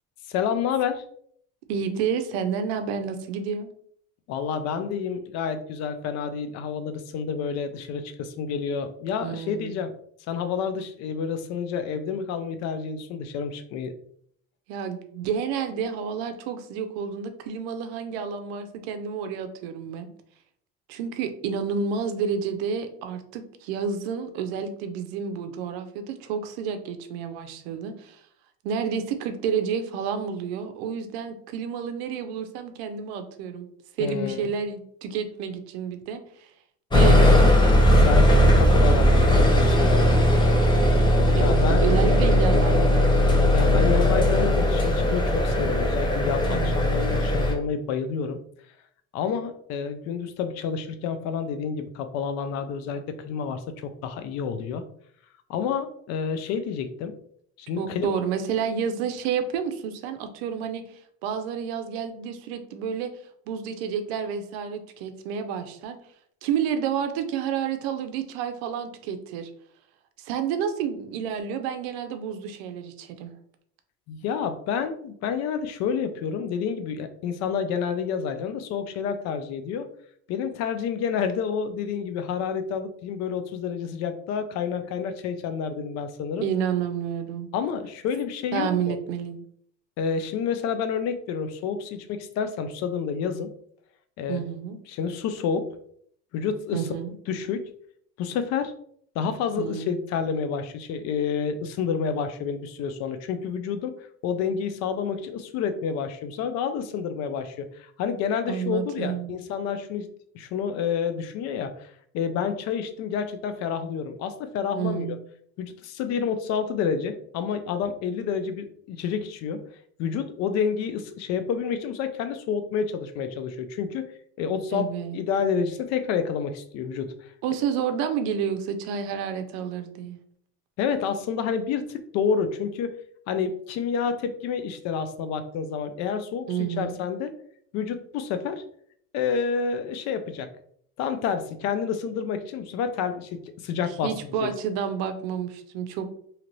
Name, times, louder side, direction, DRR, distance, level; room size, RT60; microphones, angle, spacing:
voice 1, 0.3-1.0 4.3-9.9 10.3-13.9 34.0-34.5 38.0-40.1 41.4-41.9 43.5-48.4 49.1-54.8 55.5-57.2 57.6-58.2 74.1-79.9 80.3-86.5 87.5-89.0 90.0-93.5 94.2-94.4 94.9-95.7 96.3-96.9 97.3-97.7 98.2-98.7 99.2-103.9 104.2-110.1 110.3-115.2 115.6-119.6 120.0-124.0 124.4-124.8 125.1-127.3 130.8-133.0 133.3-137.3 137.7-138.6 139.1-140.5 141.0-144.1 144.4-144.5, left 6 dB, 60° left, 9 dB, 0.5 m, -29 dB
voice 2, 1.7-3.7 9.2-9.8 14.7-20.1 20.9-28.2 28.6-33.7 34.0-36.5 36.9-37.4 41.3-43.1 46.5-47.0 57.8-60.8 61.2-63.1 63.5-65.9 66.4-69.5 70.2-73.3 86.4-87.5 88.5-89.4 94.3-94.8 96.7-97.1 99.6-100.0 108.5-109.4 114.8-115.2 124.7-125.2 127.4-130.2 136.5-137.0 144.0-146.2, right 7 dB, 85° right, 8 dB, 0.5 m, -30 dB
sound 1, 36.9-47.5, equal, 15° left, 0.7 m, -18 dB
2.8 x 2.5 x 3.0 m, 0.64 s
supercardioid pair, 105°, 30 cm